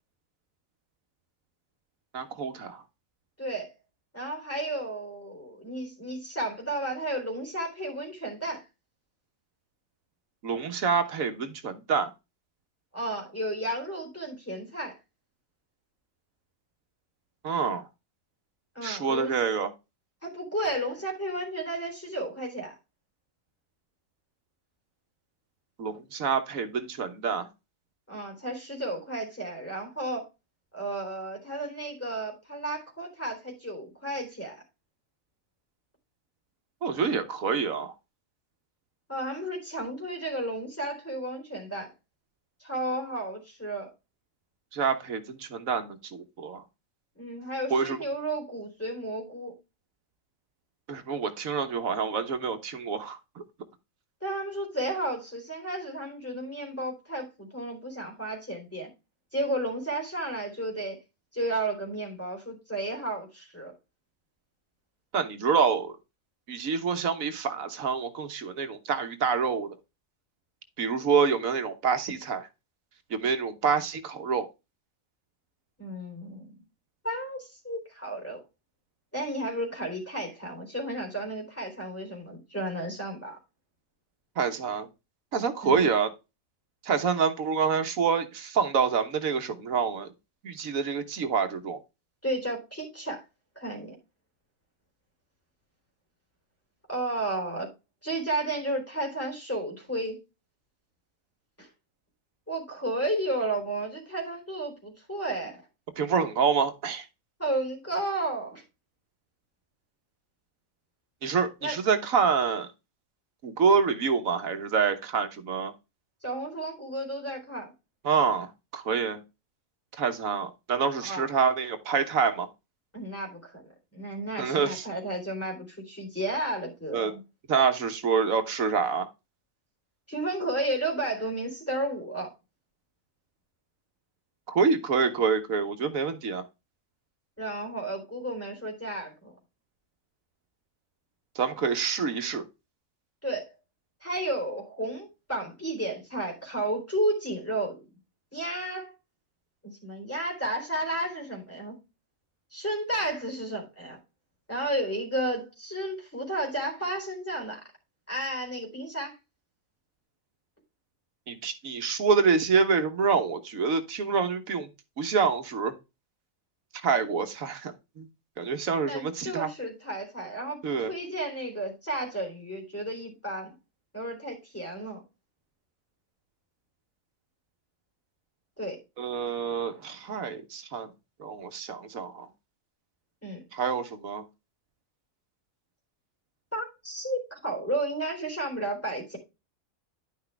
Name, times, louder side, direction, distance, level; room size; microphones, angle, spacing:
voice 1, 2.1-2.8 10.4-12.1 17.4-17.9 18.8-19.7 25.8-27.5 36.8-37.9 44.7-46.6 47.7-48.0 50.9-53.4 65.1-66.0 66.5-69.7 70.8-72.5 73.1-74.5 84.4-84.9 85.3-86.1 86.8-90.1 90.4-91.8 106.0-107.1 111.2-112.7 113.4-115.7 118.0-119.2 120.0-122.5 124.4-124.9 126.9-127.1 127.5-129.1 134.5-136.4 141.3-142.4 161.3-164.7 165.0-165.7 166.7-168.1 168.4-169.5 170.6-170.9 179.0-180.9 181.2-182.3 183.5-184.2, right 6 dB, 85° right, 1.5 m, -27 dB
voice 2, 3.4-3.7 4.1-8.6 12.9-14.9 18.8-19.4 20.2-22.7 28.1-30.3 30.7-34.6 39.1-41.9 42.6-43.9 47.2-49.6 54.2-58.9 59.3-61.0 61.3-63.7 75.8-76.5 77.0-78.4 79.1-83.4 85.6-85.7 92.2-93.2 93.6-94.0 96.9-97.7 98.0-100.2 101.6-101.7 102.5-105.6 107.4-108.6 111.6-111.8 116.2-117.7 121.0-121.3 122.9-123.6 123.9-127.2 130.1-132.3 137.4-139.3 143.2-143.5 144.0-147.8 148.3-148.9 149.6-151.8 152.5-154.0 154.5-157.6 158.1-159.2 168.9-170.6 170.9-173.6 173.9-175.0 178.6-178.8 183.2-183.4 186.5-189.2, right 1 dB, 10° left, 4.0 m, -32 dB
10.5 x 6.0 x 3.4 m
omnidirectional pair, 1.4 m